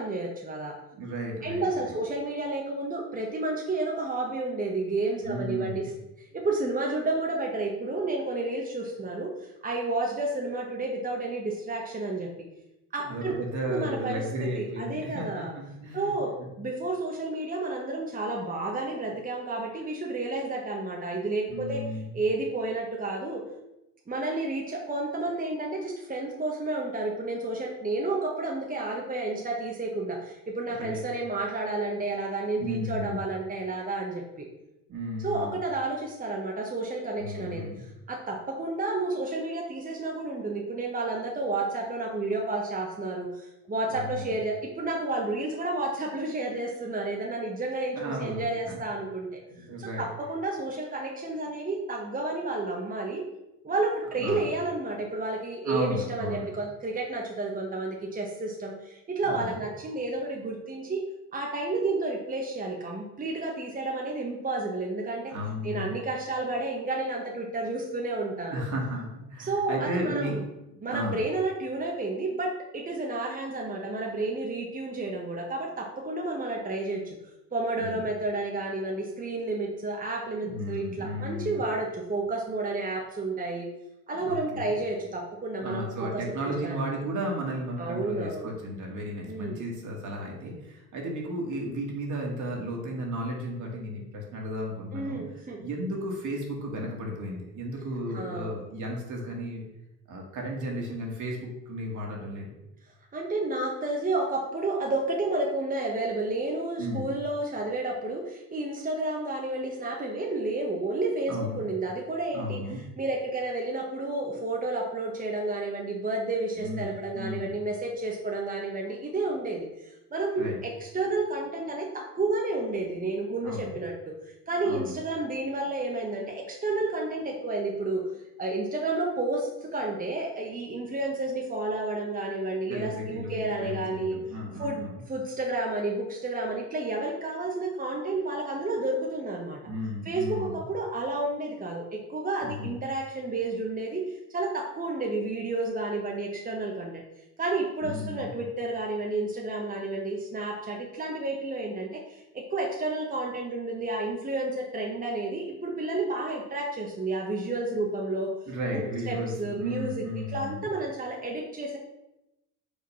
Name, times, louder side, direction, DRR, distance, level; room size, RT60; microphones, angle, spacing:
voice 1, 0.0-0.8 1.4-5.9 6.2-12.3 12.9-13.3 13.7-14.2 14.5-15.5 15.9-21.8 22.1-23.4 24.1-34.5 35.2-53.2 53.6-61.0 61.3-65.3 65.6-68.6 69.4-70.4 70.8-77.1 77.5-83.7 84.1-86.8 87.8-88.5 89.3-89.6 94.9-95.6 98.1-98.5 103.1-112.6 113.0-124.2 124.5-128.0 128.4-134.2 134.6-139.6 140.1-147.0 147.4-158.3 158.7-161.8, right 2 dB, 25° right, 0 dB, 1.1 m, -31 dB
voice 2, 0.9-2.0 5.2-5.9 13.0-16.1 16.4-16.5 21.5-22.2 30.8-31.0 32.6-33.2 34.9-35.5 37.2-37.8 43.9-44.3 47.9-48.8 49.5-50.1 54.2-54.4 55.6-56.5 59.2-59.6 65.3-66.0 68.5-70.4 70.9-71.2 77.8-78.0 80.5-81.6 84.1-84.7 85.6-95.2 95.6-99.6 100.1-102.6 106.8-107.1 111.3-111.6 112.3-112.8 116.6-117.5 120.4-120.6 123.4-123.7 124.6-125.0 132.7-135.0 139.6-140.6 142.4-142.7 147.8-148.3 158.5-160.6, equal, 60° right, -1 dB, 2.0 m, -34 dB
5.3 x 3.7 x 5.5 m, 0.90 s
supercardioid pair, 80°, 34 cm